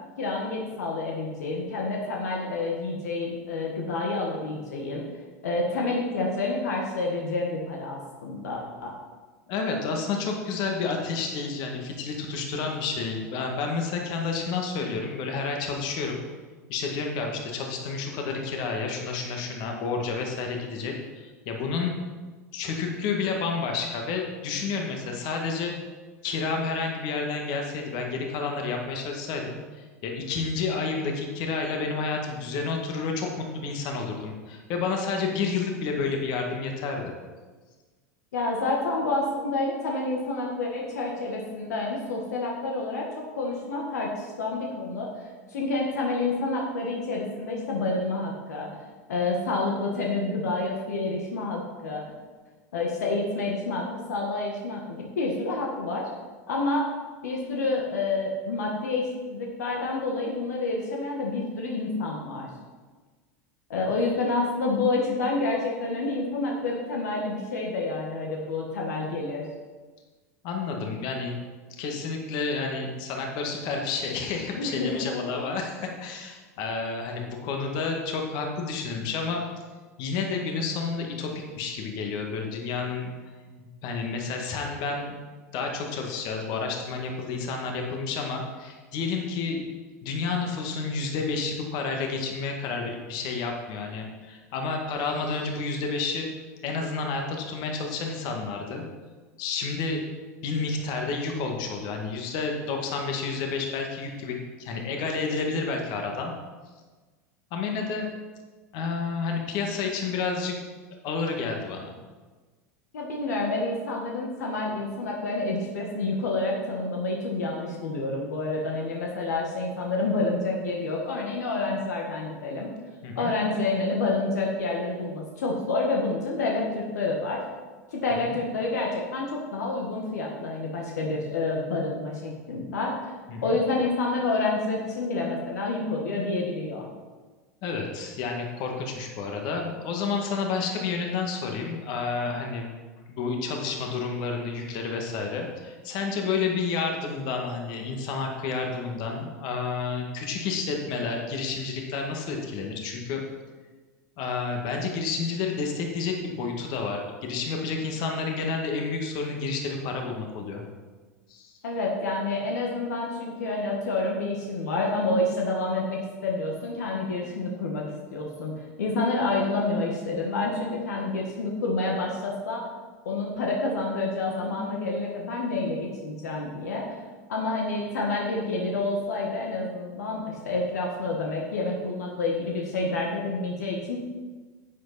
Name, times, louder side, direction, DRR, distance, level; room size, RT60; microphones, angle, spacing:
voice 1, 0.2-5.0 5.4-8.9 38.3-45.1 45.5-48.7 49.1-52.0 52.7-56.1 56.5-56.9 57.2-62.5 63.7-69.5 74.6-75.0 112.9-122.7 123.2-127.4 127.9-133.1 133.4-136.9 161.6-172.6 173.1-176.9 177.3-184.0, left 3 dB, 75° left, -1 dB, 1.7 m, -28 dB
voice 2, 9.5-16.2 16.7-22.0 22.5-25.7 26.2-37.1 70.4-71.3 71.8-79.4 80.0-83.1 83.6-85.2 85.5-89.6 90.0-96.3 96.6-98.8 99.4-100.1 100.4-106.3 107.5-108.1 108.7-110.5 111.0-111.9 123.0-123.3 128.3-128.4 133.3-133.6 137.6-142.7 143.1-153.2 154.2-160.6 161.3-161.5, left 4 dB, 55° left, 2 dB, 2.0 m, -30 dB
10.5 x 8.7 x 4.2 m, 1.3 s
hypercardioid pair, 85°, 9 cm